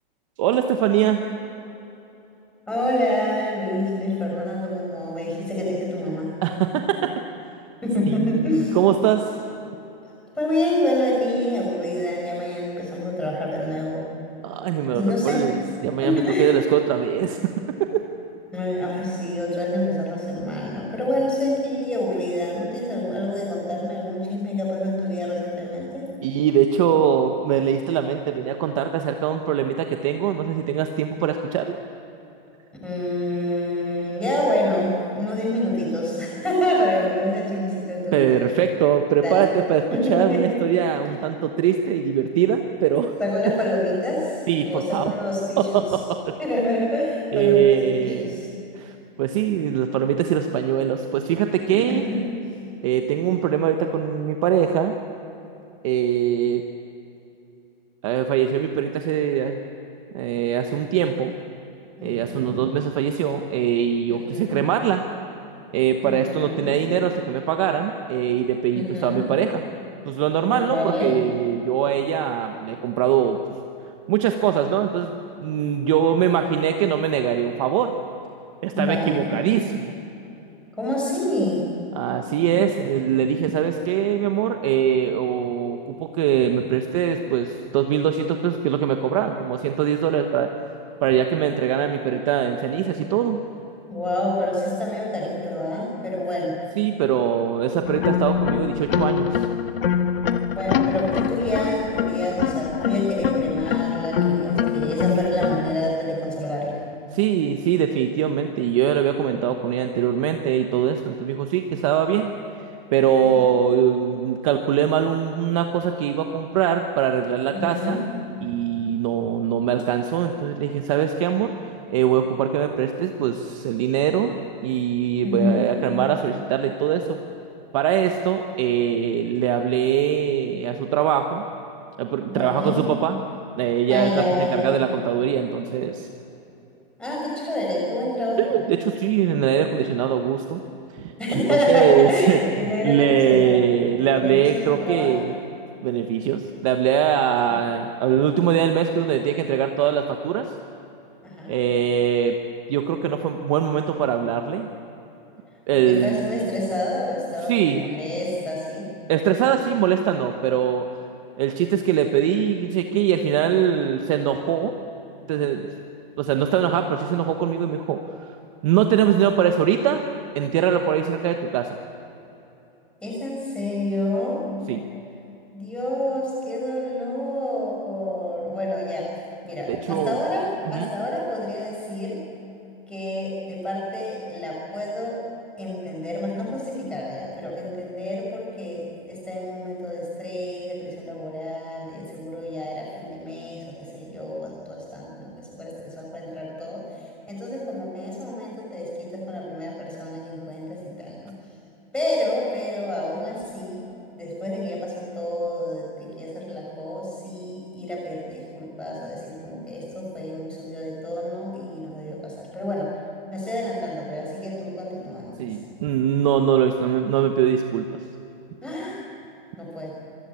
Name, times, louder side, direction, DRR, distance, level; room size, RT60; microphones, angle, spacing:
voice 1, 0.4-1.2 6.4-7.1 8.1-9.4 14.4-17.4 26.2-31.8 38.1-43.1 44.5-45.1 45.7-46.3 47.3-48.3 48.7-52.1 52.8-55.0 55.8-56.6 58.0-59.6 60.1-61.3 62.0-65.0 65.7-69.6 70.0-73.4 74.1-75.1 75.4-77.9 78.6-79.9 81.9-90.5 91.0-93.4 96.8-99.5 105.1-105.3 107.1-112.3 112.9-118.0 118.4-121.5 121.9-124.3 124.6-127.2 127.7-131.4 132.0-133.2 133.6-136.1 138.4-140.6 140.9-141.1 141.5-142.4 142.8-145.4 145.8-150.5 151.5-152.4 152.7-154.7 155.7-156.4 157.5-157.9 159.1-160.9 161.4-164.8 165.3-165.7 166.2-168.0 168.6-170.0 170.3-171.8 174.7-174.8 179.7-180.2 180.7-180.9 215.4-217.9, right 9 dB, 35° right, 6 dB, 1.1 m, -22 dB
voice 2, 2.7-6.3 7.8-8.8 10.3-14.0 14.9-15.4 16.0-16.5 18.5-26.1 32.8-38.4 39.2-39.5 39.9-40.6 43.2-45.9 46.4-48.5 51.9-52.4 62.0-62.6 64.1-64.6 66.0-66.7 68.7-69.3 70.5-71.1 78.7-79.4 80.7-81.7 93.9-96.6 100.5-106.8 113.2-113.5 117.5-118.0 125.2-125.6 132.3-132.8 133.9-134.8 137.0-138.4 141.2-143.8 144.1-145.3 151.2-151.6 155.7-158.9 173.0-174.4 175.5-179.1 179.4-182.2 182.9-185.2 185.6-196.8 197.3-201.4 201.9-203.8 204.1-212.9 213.3-215.5 218.6-219.0 219.6-219.9, left 1 dB, 5° left, -3 dB, 6.3 m, -27 dB
sound 1, 97.8-105.7, left 8 dB, 75° left, 1.5 m, -24 dB
26.0 x 21.0 x 8.5 m, 2.9 s
hypercardioid pair, 165°, 29 cm